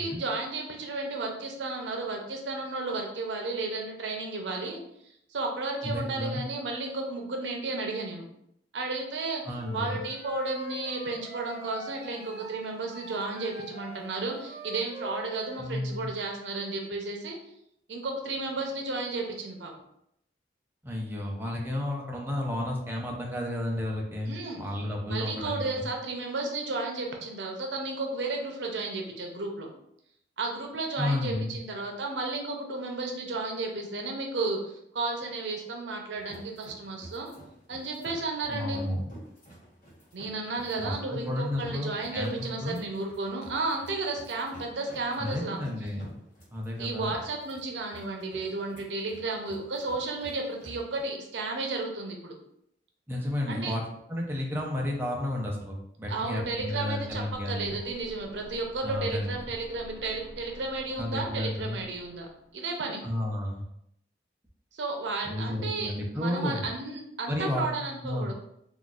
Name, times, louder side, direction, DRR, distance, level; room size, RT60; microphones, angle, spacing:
voice 1, 0.0-4.8 5.3-8.3 8.7-9.4 9.7-17.4 17.9-19.7 24.3-24.6 25.1-29.7 30.4-37.3 37.7-38.8 40.1-45.6 46.8-52.3 53.5-53.7 56.1-63.0 64.7-68.3, right 3 dB, 90° right, 2 dB, 0.6 m, -33 dB
voice 2, 5.8-6.4 9.4-10.0 15.6-16.1 20.8-25.9 31.0-31.6 38.5-39.0 40.8-42.8 45.2-46.1 46.5-47.1 53.1-53.8 54.1-57.8 58.8-59.3 61.0-61.8 63.0-63.6 65.2-66.7 67.3-67.6 68.0-68.3, left 1 dB, 10° right, -1 dB, 0.5 m, -32 dB
sound 1, 9.5-16.1, right 1 dB, 40° right, 1.1 m, -43 dB
sound 2, 36.1-51.0, right 1 dB, 45° left, 1.1 m, -51 dB
sound 3, 56.1-62.6, equal, 70° left, 0.9 m, -50 dB
3.8 x 2.4 x 2.4 m, 0.76 s
head